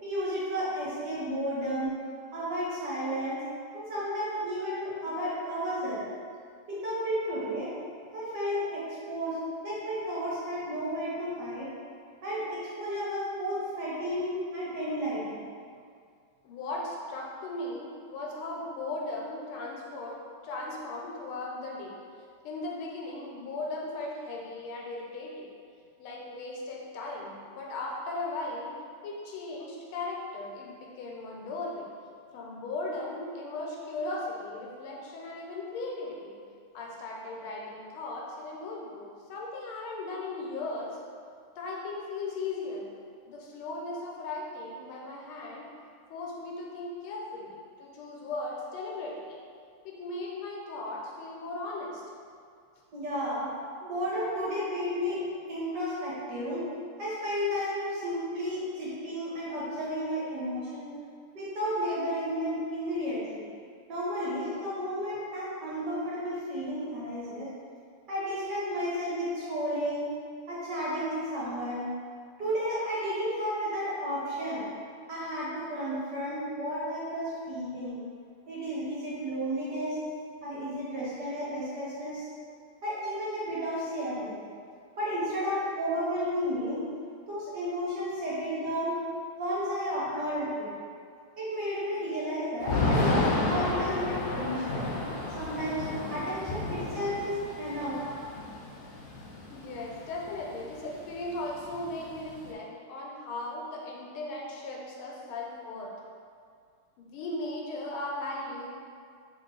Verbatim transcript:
We use it for escape boredom, avoid silence, and sometimes even to avoid ourselves. Without it today, I felt exposed, like my thoughts had nowhere to hide, and exposure was both frightening and enlightening. What struck to me was how boredom transformed, transformed throughout the day. In the beginning, boredom felt heavy and irritating, like wasted time. But after a while, it changed character. It became a doorway. From boredom emerged curiosity, reflection, and even creativity. I started writing thoughts in a notebook, something I hadn't done in years. Typing feels easier. The slowness of writing by my hand forced me to think carefully, to choose words deliberately. It made my thoughts feel more honest. Yeah, boredom today made me introspective. I spent time simply sitting and observing my emotions without labeling them immediately. Normally, the moment an uncomfortable feeling arises, I distract myself with scrolling or chatting with someone. Today, I didn't have that option. I had to confront what I was feeling. It is, is it loneliness or is it restless- restlessness or even a bit of sadness? But instead of overwhelming me, those emotions settled down once I acknowledged it. It made me realize that I don't always need attention. Sometimes attention itself is enough. Yes, definitely. This experience also made me reflect on how the internet shapes our self worth. We measure our value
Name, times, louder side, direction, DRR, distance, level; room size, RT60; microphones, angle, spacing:
voice 1, 0.0-1.9 2.3-3.4 3.7-6.0 6.7-7.7 8.1-11.7 12.2-15.4 52.9-53.5 53.8-56.7 57.0-60.9 61.3-63.4 63.9-67.5 68.1-70.1 70.5-71.9 72.4-74.7 75.1-78.0 78.5-80.0 80.4-82.3 82.8-84.4 84.9-86.9 87.3-89.0 89.4-90.7 91.4-94.8 95.3-98.0, equal, 60° right, -8 dB, 1.4 m, -32 dB
voice 2, 16.4-21.9 22.4-25.5 26.0-28.7 29.0-31.9 32.3-36.4 36.7-41.0 41.6-42.9 43.3-45.7 46.1-49.4 49.8-52.0 53.4-53.5 54.2-54.5 58.1-58.2 65.2-65.3 88.3-88.4 90.1-90.3 93.8-94.2 94.6-94.8 98.0-98.2 99.5-105.9 107.0-108.7, left 2 dB, 90° left, -2 dB, 1.5 m, -37 dB
Thunder / Rain, 92.6-100.5 100.8-100.9 101.2-102.5, left 2 dB, 75° left, 1.1 m, -31 dB
3.2 x 3.0 x 3.7 m, 2.2 s
omnidirectional pair, 2.3 m